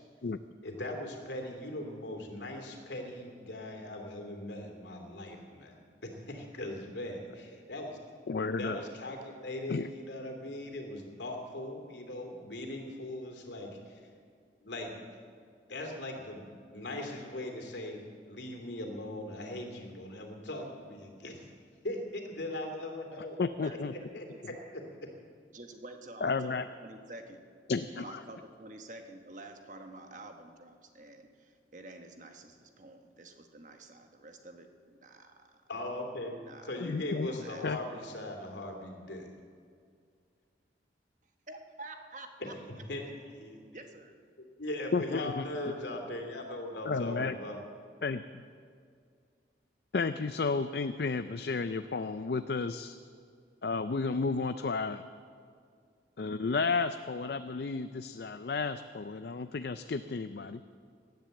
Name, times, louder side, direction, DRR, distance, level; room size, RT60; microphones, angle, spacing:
voice 1, 0.6-5.8 6.0-8.0 8.5-14.1 14.6-15.0 15.7-21.5 21.8-23.4 23.9-25.1 35.7-39.3 42.4-43.7 44.6-47.6, left 1 dB, 80° left, 3 dB, 2.8 m, -40 dB
voice 2, 8.3-8.8 9.7-9.9 23.4-23.9 26.2-26.7 27.7-28.2 36.8-37.3 37.6-37.8 44.9-45.5 46.9-47.3 48.0-48.4 49.9-53.0 53.6-55.1 56.2-60.6, left 4 dB, 60° left, 10 dB, 0.4 m, -32 dB
voice 3, 23.6-24.1 25.5-27.5 27.9-35.5 36.4-36.8 37.3-38.0 41.5-42.5 43.6-44.2, right 2 dB, 45° right, 5 dB, 1.3 m, -49 dB
17.5 x 10.5 x 7.8 m, 2.2 s
head